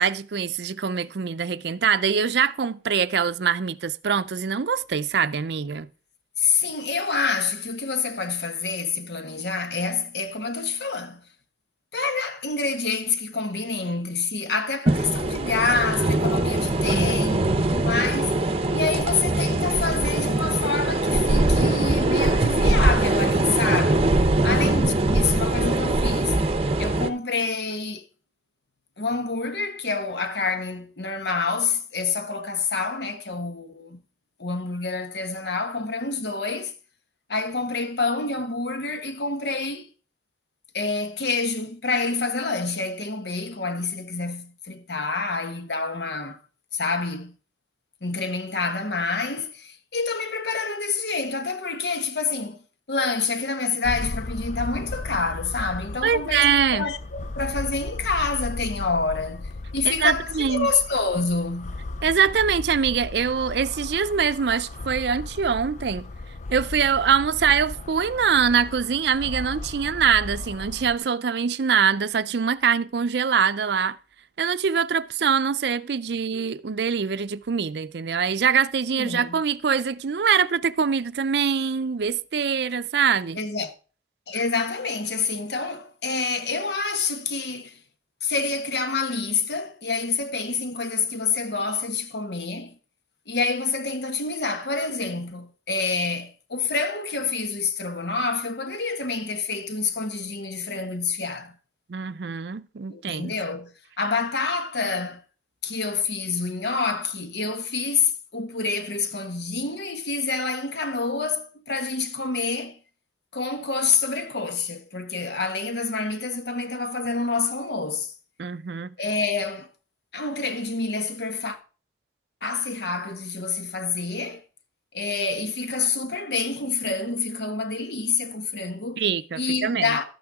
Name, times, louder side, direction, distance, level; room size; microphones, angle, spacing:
voice 1, 0.0-5.9 16.9-17.5 24.5-24.6 56.0-56.9 59.8-60.7 62.0-66.1 66.5-74.0 74.4-83.4 101.9-103.3 118.4-118.9 129.0-129.9, right 6 dB, 65° right, 0.5 m, -23 dB
voice 2, 6.4-11.3 11.9-26.4 26.8-28.0 29.0-34.0 34.4-36.7 37.3-39.9 40.7-46.4 46.7-47.4 48.0-52.6 52.9-56.5 56.7-61.8 79.0-79.4 83.3-83.7 84.3-87.8 88.2-92.8 93.3-101.6 102.9-105.2 105.6-112.8 113.3-118.1 119.0-119.7 120.1-121.6 122.4-124.4 124.9-129.0 129.4-130.0, left 4 dB, 65° left, 1.1 m, -27 dB
sound 1, 14.9-27.1, right 2 dB, 35° right, 0.8 m, -22 dB
sound 2, 53.8-71.0, left 2 dB, 45° left, 0.5 m, -35 dB
12.5 x 8.8 x 3.6 m
head